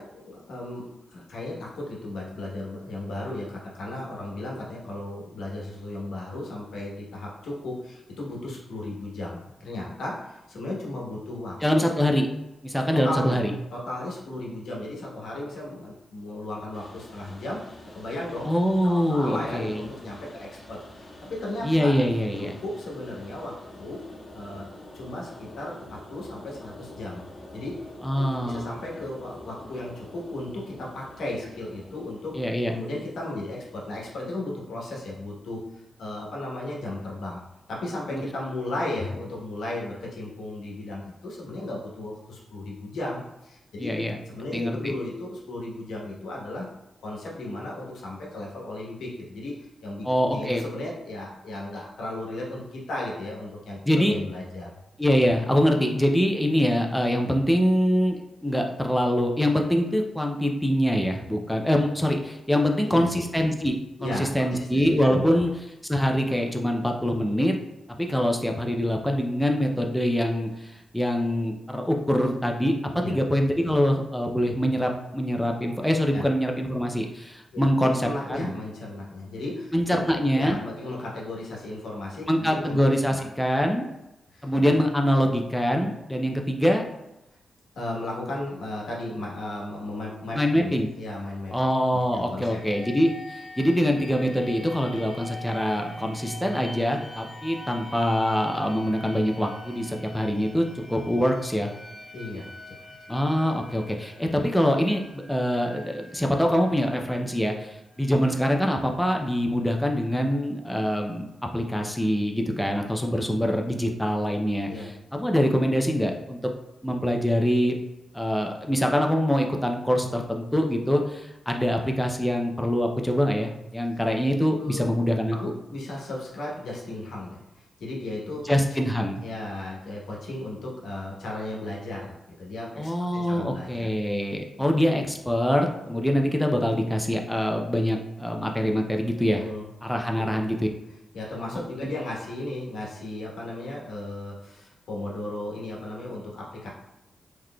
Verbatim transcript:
mmm, kayaknya takut gitu ba belajar yang baru ya kata karena orang bilang katanya kalau belajar sesuatu yang baru sampai di tahap cukup itu butuh sepuluh ribu jam. Ternyata sebenarnya cuma butuh Dalam waktu satu hari? Misalkan dalam satu total hari? totalnya sepuluh ribu jam. Jadi satu hari bisa meluangkan waktu setengah jam, kebayang dong berapa Oh, lama ya gitu oke. untuk nyampe ke expert. Tapi Iya ternyata iya iya iya. cukup sebenarnya waktu, eee, cuma sekitar empat puluh sampai seratus jam. Jadi bisa Oh. sampai ke wa waktu yang cukup untuk kita pakai skill itu untuk Iya iya. kemudian kita menjadi expert. Nah, expert itu kan butuh proses ya, butuh, eee, apa namanya, jam terbang. Tapi sampai kita mulai ya, untuk mulai berkecimpung di bidang itu sebenarnya nggak butuh waktu sepuluh ribu jam. Jadi Iya iya, ngerti sebenarnya itu ngerti. dulu itu sepuluh ribu jam itu adalah konsep di mana untuk sampai ke level olimpik gitu. Jadi yang bikin Oh, bingung oke. sebenarnya ya ya nggak terlalu relate untuk kita gitu ya, untuk yang kita pengen Jadi belajar. iya iya, aku ngerti. Jadi ini ya, eee, yang penting nggak terlalu yang penting tuh kuantitinya ya, bukan mmm, sorry, yang penting Iya. konsistensi. Iya, Konsistensi konsistensi betul. walaupun sehari kayak cuman empat puluh menit, tapi kalau setiap hari dilakukan dengan metode yang yang terukur tadi, apa tiga Iya. poin tadi kalau, eee, boleh menyerap menyerap info eh sorry bukan Iya. menyerap informasi, Ya, mencernanya mengkonsepkan mencernanya. Jadi bagi ya, mencernanya bagi mengkategorisasi informasi kemudian mencernanya. mengkategorisasikan, kemudian menganalogikan, dan yang ketiga? Eee, melakukan, eee, tadi ma eee, mema map Mind gitu, mapping? ya mind mapping dengan Oh, oke oke. konsepnya. Jadi jadi dengan tiga metode itu kalau dilakukan secara konsisten aja, tapi tanpa, eee, menggunakan banyak waktu di setiap harinya itu cukup works ya? Iya, cukup cukup. Ah, oke oke. Eh, tapi kalau ini, eee, siapa tahu kamu punya referensi ya, di zaman sekarang kan apa-apa dimudahkan dengan, mmm, aplikasi gitu kan atau sumber-sumber digital lainnya. Iya. Kamu ada rekomendasi nggak untuk mempelajari, eee, misalkan aku mau ikutan course tertentu gitu, ada aplikasi yang perlu aku coba nggak ya? Yang kayaknya itu bisa Mmm, memudahkan aku aku? bisa subscribe Justin Hong. Jadi dia itu Justin Han? ya kayak coaching untuk, eee, caranya belajar gitu, dia expert di cara Oh, oke. belajar. Oh, dia expert, kemudian nanti kita bakal dikasih, eee, banyak, eee, materi-materi gitu ya? Betul. Arahan-arahan gitu ya? Ya termasuk juga dia ngasih ini, ngasih apa namanya, eee, Pomodoro ini apa namanya, untuk aplika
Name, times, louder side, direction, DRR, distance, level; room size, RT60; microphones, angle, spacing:
voice 1, 0.0-11.9 12.9-13.5 13.7-18.5 18.8-22.0 22.4-24.1 24.3-27.3 27.5-27.9 28.2-32.4 32.7-44.0 44.3-46.7 47.0-54.7 62.6-63.1 64.0-65.4 73.0-73.2 76.1-76.2 77.5-80.1 80.3-82.8 83.1-83.2 83.8-83.9 84.3-84.8 87.8-91.5 92.1-92.6 102.1-102.8 113.0-113.2 114.7-114.9 120.0-120.2 124.6-124.9 125.3-128.5 129.2-133.9 134.9-135.1 139.4-139.7 140.1-140.4 141.1-146.7, left 2 dB, 90° left, -3 dB, 0.9 m, -35 dB
voice 2, 11.6-12.3 12.6-13.5 18.4-19.8 21.6-22.5 28.0-28.7 32.3-32.7 38.1-38.2 43.8-44.2 44.5-44.9 50.0-50.7 53.9-54.1 55.0-58.2 58.4-63.8 64.0-67.6 68.0-78.5 79.7-80.6 82.3-83.8 84.4-86.8 90.3-90.9 91.5-101.7 103.1-111.3 111.5-114.7 115.1-116.4 116.8-117.8 118.1-125.4 128.4-129.2 132.8-139.4 139.8-140.7, equal, 5° left, 2 dB, 0.4 m, -24 dB
sound 1, 16.7-34.4, left 1 dB, 45° left, 1.2 m, -46 dB
sound 2, 92.4-108.0, equal, 25° left, 0.9 m, -42 dB
3.8 x 3.1 x 2.2 m, 0.90 s
cardioid pair, 85°, 0 cm